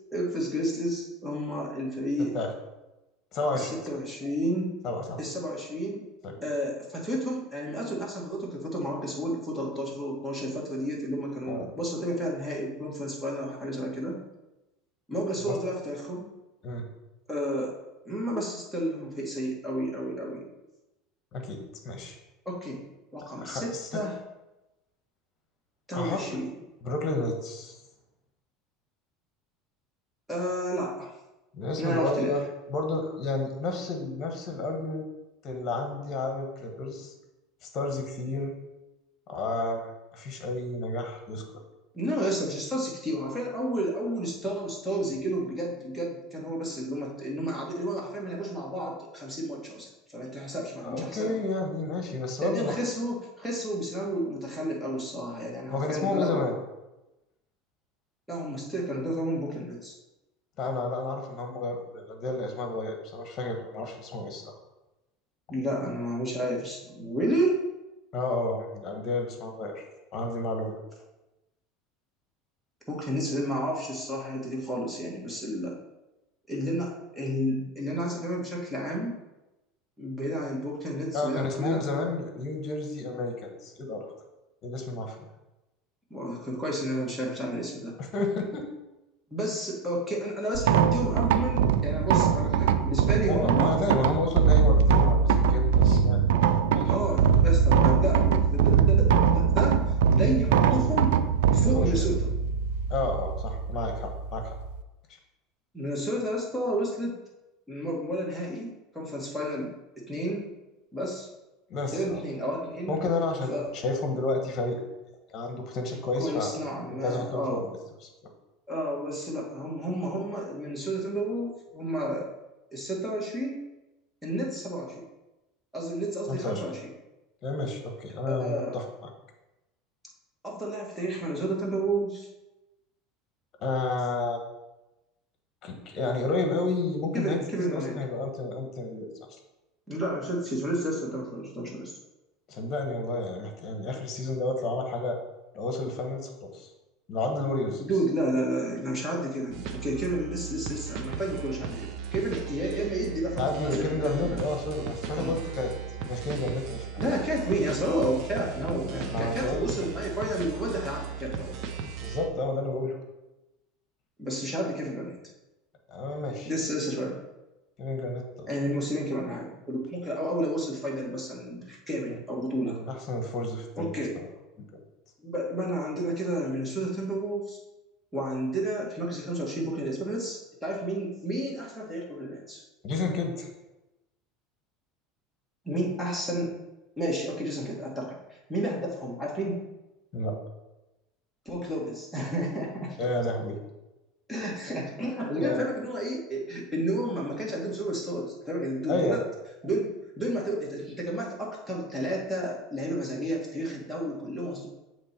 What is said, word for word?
إنفاس جريزليز هم الفريق ستاشر سبعة وعشرين ستة وعشرين سبعة وعشرين سبعة وعشرين. طيب. آه فترتهم يعني من أحسن أحسن فترتهم كانت فترة مع ماركس وول ألفين وتلتاشر ألفين واتناشر الفترة ديت اللي هم كانوا وصلوا تقريبا فيها نهائي كونفرنس فاينل أو حاجة شبه كده. ماركس وول طلع في تاريخهم. آه ما بس ستيل هم فريق سيء أوي أوي أوي. أكيد ماشي. أوكي رقم ستة تمشي بروكلين نتس. آه لا لا برضه يعني نفس ال نفس الارجيومنت اللي عندي على الكليبرز. ستارز كتير آه مفيش اي نجاح يذكر. لا لسه مش ستارز كتير عارفين. اول اول ستار ستارز يجيلهم بجد بجد كان هو بس اللي هم اللي هم قاعدين اللي هم عارفين ما لعبوش مع بعض خمسين ماتش اصلا فما تحسبش مع مش حساب يعني ماشي. بس هم خسروا خسروا بسيناريو متخلف قوي الصراحه يعني. هو كان اسمهم زمان لا هم ستيل كانوا ده زمان بروكلين نتس. لا انا انا اعرف ان هم غيروا الانديه اللي اسمها اتغيرت بس انا مش فاكر ما اعرفش اسمهم ايه الصراحه. لا انا مش عارف ويلي اه الانديه اللي اسمها اتغيرت عندي معلومه. ممكن الناس ما اعرفش الصراحه دي خالص يعني. بس اللي انا اللي انا عايز افهمه بشكل عام بعيد عن البروكلين نتس اه كان اسمهم زمان نيو جيرسي امريكانز كده عرفت الاسم معفن. كان كويس ان انا مش عارف اعمل الاسم ده. بس اوكي انا بس هديهم ارجمنت يعني. بص بالنسبه لي هو ما ده هو وصل لاي وقت بس يعني اه بس طب ده ده ده ده يحطهم فوق مينيسوتا. اه صح معاك حق معاك حق. مينيسوتا يا اسطى وصلت ولا نهائي كونفرنس فاينل اتنين بس بس اتنين او اتنين. ممكن انا عشان ف... شايفهم دلوقتي فريق عنده بوتنشال كويس ف لازم اه اه بس لا هم هم هم مينيسوتا تيمبرولز هم ال ستة وعشرين النتس سبعة وعشرين قصدي النتس قصدي خمسة وعشرين. لا ماشي اوكي انا متفق معاك. افضل لاعب في تاريخ مينيسوتا تيمبرولز آه يعني قريب قوي ممكن نهاية السيزون اصلا يبقى انت انت اصلا. لا مش السيزون لسه لسه ده مش لسه صدقني والله يعني اخر السيزون دوت لو عمل حاجه لو وصل الفاينلز خلاص لو عدى الوريوز دود. لا لا لا انا مش هعدي كده. كيفن لسه لسه لسه انا محتاج يكون مش عندي كيفن يا اما يدي بقى عادي. كيفن جامد اه سوري بس انا قلت كانت مش كده جامد. لا كانت مين يا صاحبي هو كانت نو كانت وصل اي فاينل الواد هيعدي كانت بالظبط اه ده انا بقوله بس مش عادي كيفن جامد اه ماشي لسه لسه شويه كيفن جامد يعني الموسمين كمان معايا ممكن او اول وصل الفاينل مثلا كامل او بطوله احسن الفورز في التاريخ. اوكي بقى عندنا كده مينيسوتا تيمبرولز وعندنا في مركز خمسة وعشرين بروكلين نتس. انت عارف مين مين احسن تاريخ بروكلين نتس؟ جيسون كيد. مين احسن ماشي اوكي جيسون كيد اتفق. مين هدفهم عارف مين؟ لا بروك لوبيز. يا لهوي انا فاهم ان هو ايه ان هو ما كانش عندهم سوبر ستارز. فاهم دول دول دول انت جمعت اكتر ثلاثه لعيبه مزاجيه في تاريخ الدوري كلهم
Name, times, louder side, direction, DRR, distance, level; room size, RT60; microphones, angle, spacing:
voice 1, 0.1-2.3 3.5-4.8 5.2-14.2 15.1-16.3 17.3-17.7 18.0-20.5 22.4-22.8 23.1-24.2 25.9-26.5 30.3-31.1 31.8-32.4 41.9-51.4 52.4-56.5 58.3-59.9 65.5-67.6 72.9-75.8 76.5-79.2 80.0-81.8 86.1-88.0 89.3-93.7 96.9-99.8 100.1-101.2 101.5-102.3 105.7-107.2 107.7-110.5 110.9-111.3 111.9-113.0 113.5-113.7 116.2-117.6 118.7-122.3 122.7-123.6 124.2-125.0 125.7-126.9 128.3-128.8 130.4-132.3 137.1-138.0 139.9-141.9 147.8-154.4 155.1-155.4 157.0-161.6 164.2-165.2 166.4-167.2 168.5-172.8 173.8-174.2 175.2-177.6 178.1-182.6 185.6-186.5 187.0-188.2 188.5-189.6 191.4-193.0 194.3-199.2 199.6-204.7, right 1 dB, 5° right, -4 dB, 1.6 m, -31 dB
voice 2, 3.3-3.8 4.8-5.2 6.2-6.3 11.4-11.7 15.4-15.6 16.6-16.8 21.3-22.2 23.4-24.0 25.9-26.2 26.8-27.8 31.5-35.0 35.4-37.1 37.6-38.6 39.3-41.4 50.8-52.8 55.7-56.5 60.6-64.5 68.1-69.8 70.1-70.7 81.1-84.1 84.6-85.2 88.0-88.7 93.3-96.3 96.7-96.9 101.7-102.1 102.9-104.5 105.1-105.2 111.7-112.2 112.9-114.8 115.3-116.6 117.0-118.1 126.3-126.6 127.4-129.1 133.6-134.4 135.6-139.1 142.5-145.2 145.5-146.7 147.1-147.9 153.4-155.7 156.1-157.0 159.1-159.9 162.0-162.9 165.9-166.5 167.8-168.5 172.1-172.2 172.6-174.2 174.6-174.7 182.8-183.5 190.1-190.3 193.0-193.6 195.4-195.6 198.9-199.2, left 2 dB, 45° left, 4 dB, 1.2 m, -31 dB
sound 1, 90.5-104.8, right 7 dB, 85° right, 0.3 m, -22 dB
sound 2, 149.5-162.3, right 6 dB, 60° right, 0.7 m, -36 dB
7.4 x 3.1 x 4.3 m, 0.99 s
supercardioid pair, 125°, 0 cm